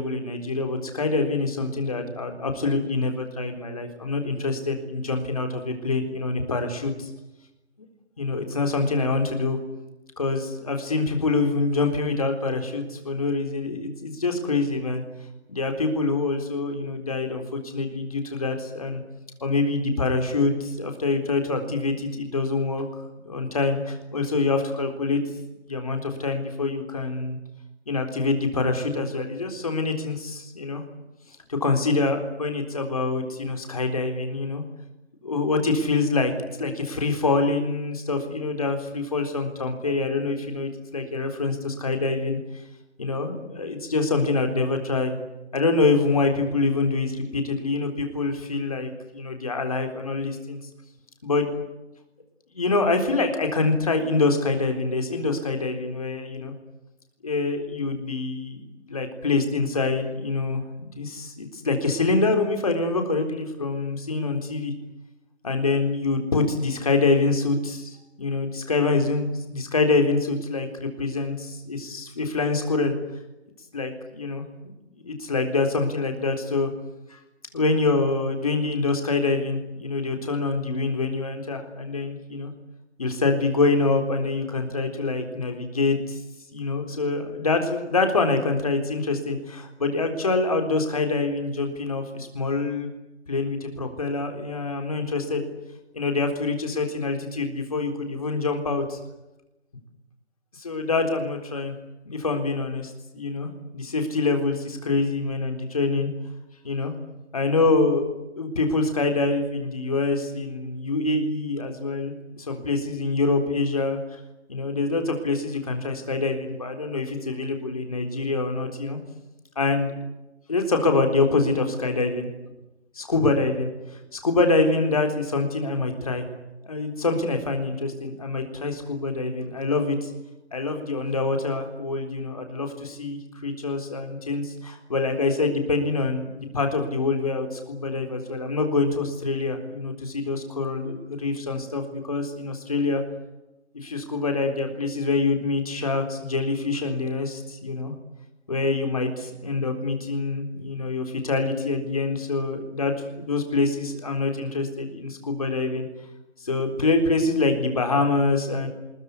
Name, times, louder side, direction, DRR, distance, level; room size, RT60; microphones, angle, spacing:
voice 1, 0.0-7.1 8.2-9.6 10.2-15.0 15.5-19.0 19.4-22.9 23.3-25.2 25.7-27.4 27.9-30.8 31.5-34.6 35.2-36.3 36.6-42.4 43.0-45.1 45.5-50.6 51.2-51.5 52.5-56.5 57.2-58.6 58.9-64.7 65.4-72.9 73.7-74.4 75.0-76.7 77.1-77.2 77.5-82.5 83.0-86.2 86.5-92.9 93.3-95.5 95.9-99.0 100.5-101.7 102.1-106.1 106.6-106.9 107.3-114.2 114.5-119.0 119.6-120.0 120.5-122.3 123.0-126.2 126.6-130.1 130.5-143.0 143.7-147.9 148.5-155.9 156.4-158.7, left 3 dB, 30° left, 5 dB, 3.9 m, -25 dB
26.5 x 21.5 x 9.7 m, 0.97 s
figure-of-eight pair, 175°, 35 cm